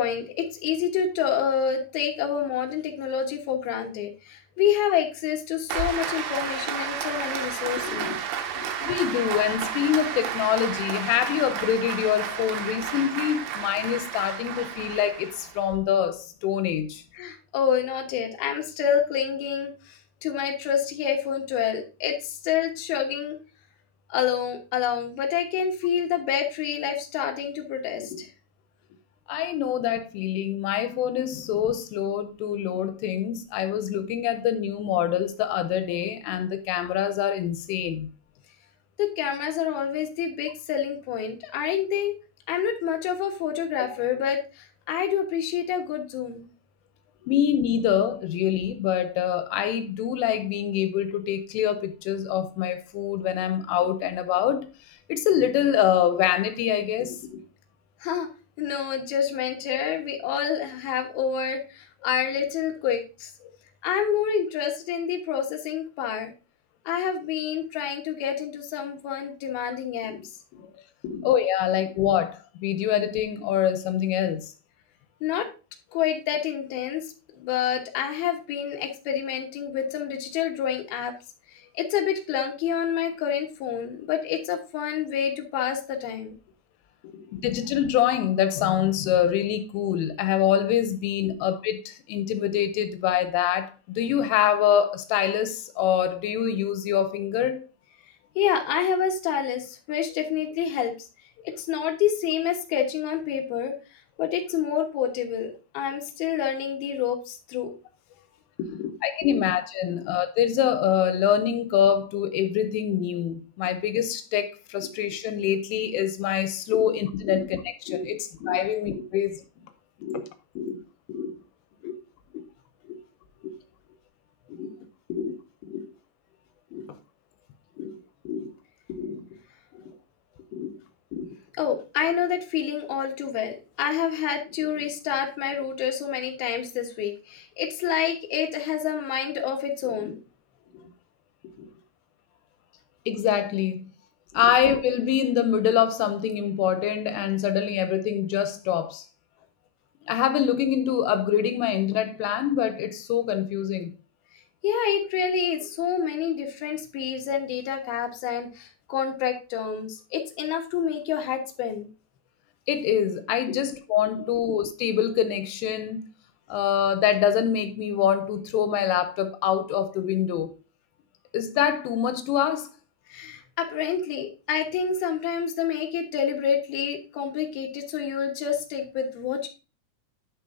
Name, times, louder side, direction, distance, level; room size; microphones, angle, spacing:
voice 1, 0.0-8.2 8.5-8.7 17.1-23.4 24.1-28.3 39.0-42.1 42.5-46.5 57.3-57.4 58.0-58.3 58.6-63.3 63.8-66.3 66.9-70.7 71.0-71.3 75.2-75.5 75.9-77.0 77.4-81.1 81.5-86.3 87.0-87.4 91.2-91.3 98.4-100.9 101.4-103.7 104.2-107.7 108.6-108.9 109.2-109.4 109.8-110.0 114.8-114.9 116.7-116.9 117.2-117.5 117.9-118.1 118.4-118.6 118.9-119.0 120.0-120.3 120.5-120.8 121.1-121.3 121.8-122.0 122.3-122.4 122.9-123.0 123.4-123.5 124.5-124.7 125.1-125.4 125.6-125.9 126.7-126.9 127.8-127.9 128.2-128.5 128.9-129.2 129.7-129.9 130.5-130.7 131.1-140.2 140.7-140.9 141.6-141.7 154.6-161.9 163.5-163.6 173.1-179.5, left 8 dB, 65° left, 2.6 m, -28 dB
Applause, 5.7-15.8, right 7 dB, 75° right, 2.8 m, -32 dB
voice 2, 8.8-17.0 29.3-38.1 47.3-57.2 71.2-74.5 87.4-97.7 109.0-119.4 120.1-120.2 143.1-143.9 144.3-149.1 150.1-153.9 162.7-166.0 166.5-170.5 171.3-172.7, left 10 dB, 85° left, 3.2 m, -25 dB
10.0 x 6.2 x 2.7 m
omnidirectional pair, 5.7 m